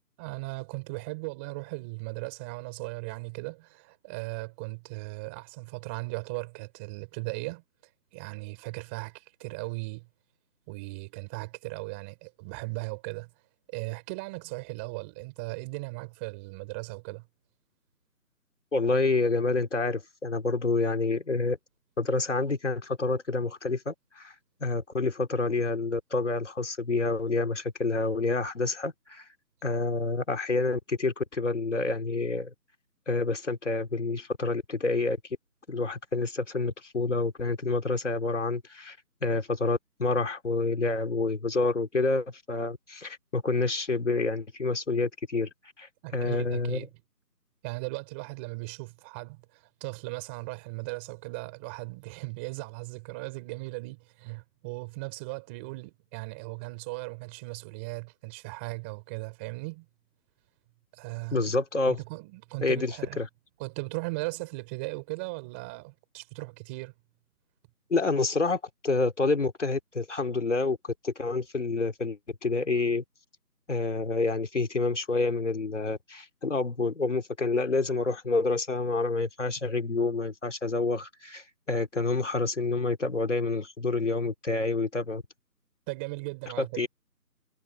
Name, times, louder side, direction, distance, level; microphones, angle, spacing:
voice 1, 0.2-7.6 8.1-10.1 10.7-13.3 13.7-17.2 46.0-46.9 47.6-59.9 60.9-61.5 61.9-63.2 63.6-66.9 85.9-86.9, right 26 dB, 5° right, 3.8 m, -37 dB
voice 2, 18.7-21.6 22.0-24.3 24.6-29.3 29.6-32.5 33.1-35.2 35.7-39.0 39.2-45.5 45.8-46.9 61.3-62.0 62.6-63.3 67.9-73.0 73.7-85.2 86.6-86.9, left 3 dB, 45° left, 3.3 m, -28 dB
figure-of-eight pair, 170°, 48 cm